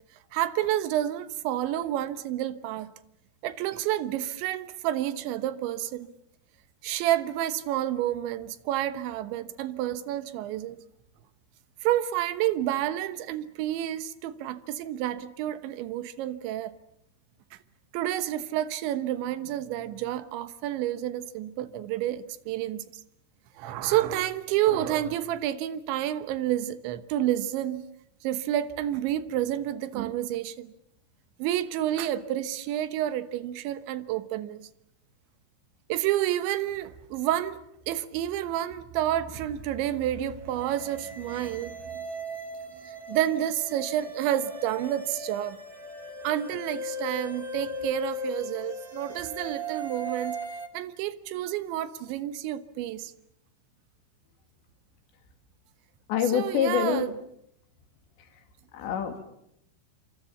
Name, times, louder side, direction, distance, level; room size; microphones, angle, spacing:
voice 1, 0.3-2.9 3.4-6.1 6.8-10.8 11.8-16.7 17.9-22.8 23.6-27.8 28.2-30.7 31.4-34.7 35.9-42.1 42.8-45.6 46.2-50.4 50.7-53.1 56.3-57.1, right 12 dB, 85° right, 3.5 m, -29 dB
sound 1, 40.5-50.7, equal, 20° right, 1.5 m, -38 dB
voice 2, 56.1-57.1 58.2-58.3 58.7-59.2, left 9 dB, 75° left, 4.6 m, -26 dB
28.0 x 26.5 x 7.1 m
omnidirectional pair, 5.1 m